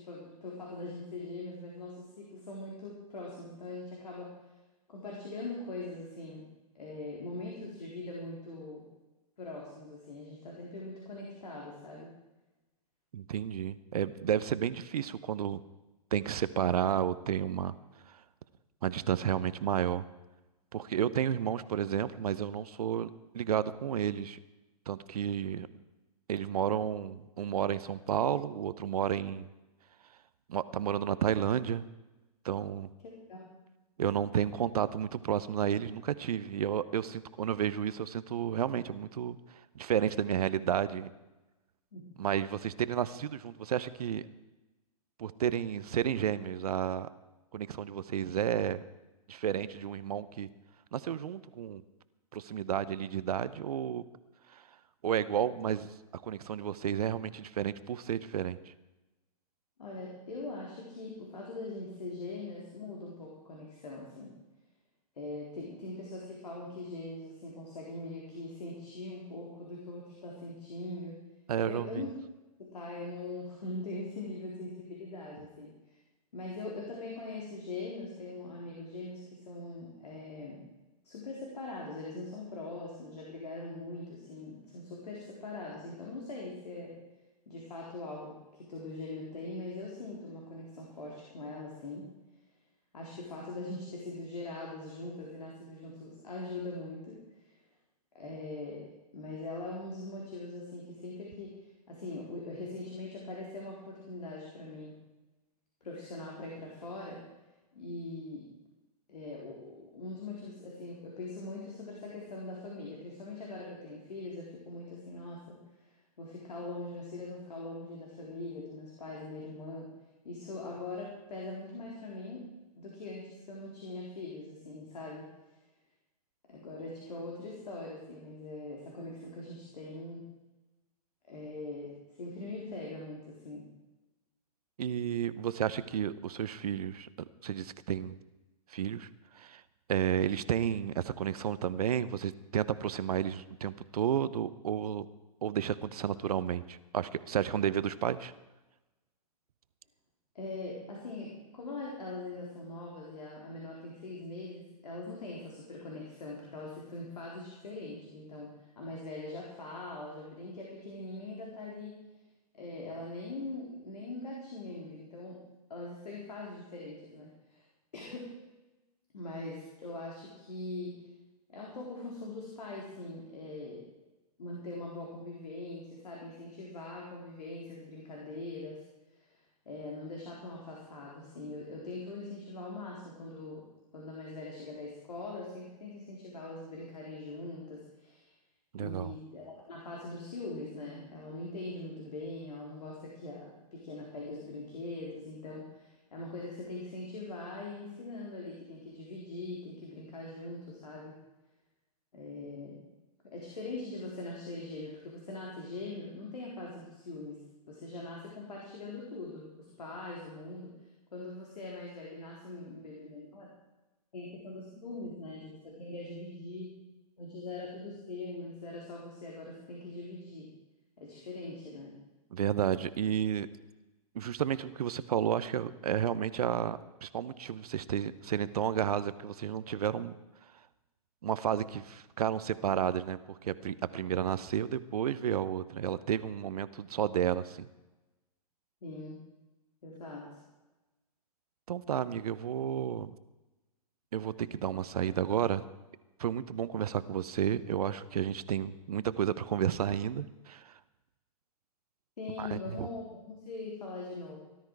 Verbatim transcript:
pelo fato da gente ser gêmeos, mas nossos ciclos são muito próximos, então a gente acaba compartilhando coisas, assim, é, momentos de vida muito próximos, assim, a gente tá sempre muito conectado, sabe? Entendi. É, deve ser bem difícil quando tem que separar ou tem uma, uma distância realmente maior. Porque eu tenho irmãos, por exemplo, mas eu não sou ligado com eles. Tanto que eles moram, um mora em São Paulo, o outro mora em, mo- tá morando na Tailândia. Então Que legal. eu não tenho contato muito próximo a eles, nunca tive. E eu, eu sinto, quando eu vejo isso, eu sinto realmente é muito diferente da minha realidade. Mas vocês terem nascido juntos, você acha que por terem serem gêmeos, a conexão de vocês é diferente de um irmão que nasceu junto com proximidade ali de idade, ou, ou é igual, mas a conexão de vocês é realmente diferente por ser diferente? Olha, eu acho que o fato da gente ser gêmeas muda um pouco a conexão, assim. É, tem, tem pessoas que falam que gêmeos, assim, conseguem meio que sentir um pouco do que o outro está sentindo. É, eu já Eu, eu ouvi não, isso. tá, eu não, não tenho esse nível de sensibilidade, assim. Mas eu, eu também conheço gêmeos, tenho amigos gêmeos que são é, super separados, eles não são próximos, já brigaram muito, assim, são super separados. Então não sei se é de fato algo que todo gêmeo tem, mas eu sinto uma conexão forte com ela, assim. Acho que o fato da gente ter sido geradas juntas e nascido juntos ajuda muito. É, mas ela é um dos motivos, assim, que sempre que, assim, o- recentemente apareceu uma oportunidade para mim profissional para ir para fora e é, o- um dos motivos, assim, eu penso muito sobre essa questão da família, principalmente agora que eu tenho filhos, eu fico muito assim, nossa, vou ficar longe, meus filhos vão ficar longe da família, dos meus pais, da minha irmã. Isso agora pesa muito mais para mim do que antes que eu não tinha filhos, assim, sabe? Agora é tipo é outra história, assim, mas é, essa conexão que a gente tem é, sempre me pega muito, assim. E você acha que os seus filhos, você disse que tem filhos, é, eles têm essa conexão também? Você tenta aproximar eles o tempo todo ou, ou deixa acontecer naturalmente? Acho que, você acha que é um dever dos pais? É, assim, como ela- elas ainda são novas e a, a menor tem seis meses, elas não têm essa super conexão, porque elas estão em fases diferentes. Então, a mais velha já fala, já brinca, e a pequenininha ainda tá ali, é, ela nem, nem engatinha ainda. Então, elas estão em fases diferentes, né? Mas eu acho que é um pouco função dos pais, sim, é, manter uma boa convivência, sabe? Incentivar convivências, brincadeiras. É, não deixar tão afastado, assim. Eu, eu tento incentivar ao máximo quando, quando a mais velha chega da escola, eu sempre tento incentivá-las a brincarem juntas. Legal. E ela tá na fase dos ciúmes, né? Ela não entende muito bem, ela não gosta que a pequena pegue os brinquedos, então é uma coisa que você tem que incentivar e ir ensinando ali, que tem que dividir, tem que brincar junto, sabe? É diferente de você nascer gêmeo, porque você nasce gêmeo, não tem a fase dos ciúmes. Você já nasce compartilhando tudo, os pais, o mundo. Quando você é mais velho e nasce um bebê menor, tem a questão dos ciúmes, né? De você aprender a dividir. Antes era tudo seu, antes era só você, agora você tem que dividir. É diferente, né? Verdade. E justamente o que você falou, acho que é, é realmente a o principal motivo de vocês terem- serem tão agarrados é porque vocês não tiveram uma fase que ficaram separadas, né? Porque a, pri- a primeira nasceu, depois veio a outra. Ela teve um momento só dela, assim. Sim, exato. Então tá, amiga, eu vou eu vou ter que dar uma saída agora. Foi muito bom conversar com você. Eu acho que a gente tem muita coisa para conversar ainda. Sim, Mas vamos, vamos se falar de novo.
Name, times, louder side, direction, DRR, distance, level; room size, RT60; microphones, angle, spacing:
voice 1, 0.0-4.3 4.9-6.4 6.7-8.9 9.4-12.1 33.0-33.5 41.9-42.1 59.8-64.3 65.2-71.2 71.6-72.1 72.6-76.0 76.3-80.6 81.0-86.9 87.5-92.1 92.9-97.2 98.1-101.6 101.9-105.0 105.8-107.2 107.7-108.5 109.1-115.6 116.2-119.9 120.2-122.5 122.7-125.3 126.5-130.2 131.3-133.7 150.3-162.0 162.5-165.4 165.7-167.6 167.9-168.3 169.1-171.0 171.5-173.8 174.4-178.8 179.7-183.7 183.9-188.3 188.8-201.2 202.1-202.8 203.2-207.4 207.7-210.7 211.1-213.5 214.1-216.7 217.2-220.5 221.0-221.9 238.8-239.2 239.8-240.4 252.2-254.4, left 2 dB, 75° left, -2 dB, 4.0 m, -42 dB
voice 2, 13.1-15.6 16.1-17.7 18.8-20.0 20.7-24.4 24.9-25.7 26.3-29.5 30.5-31.9 32.4-32.9 34.0-39.4 39.7-41.1 42.2-44.3 45.2-47.1 47.5-48.8 49.3-50.5 50.9-51.8 52.3-54.0 54.5-54.6 55.0-58.6 71.5-72.0 134.8-137.1 137.4-138.2 138.7-139.1 139.3-139.6 139.9-145.1 145.4-148.3 188.7-189.1 222.3-223.5 224.1-230.1 231.2-237.7 241.7-243.1 244.1-245.6 246.2-250.7 252.4-252.9, right 9 dB, 70° right, 16 dB, 0.9 m, -31 dB
18.0 x 12.5 x 4.8 m, 1.1 s
hypercardioid pair, 115°, 20 cm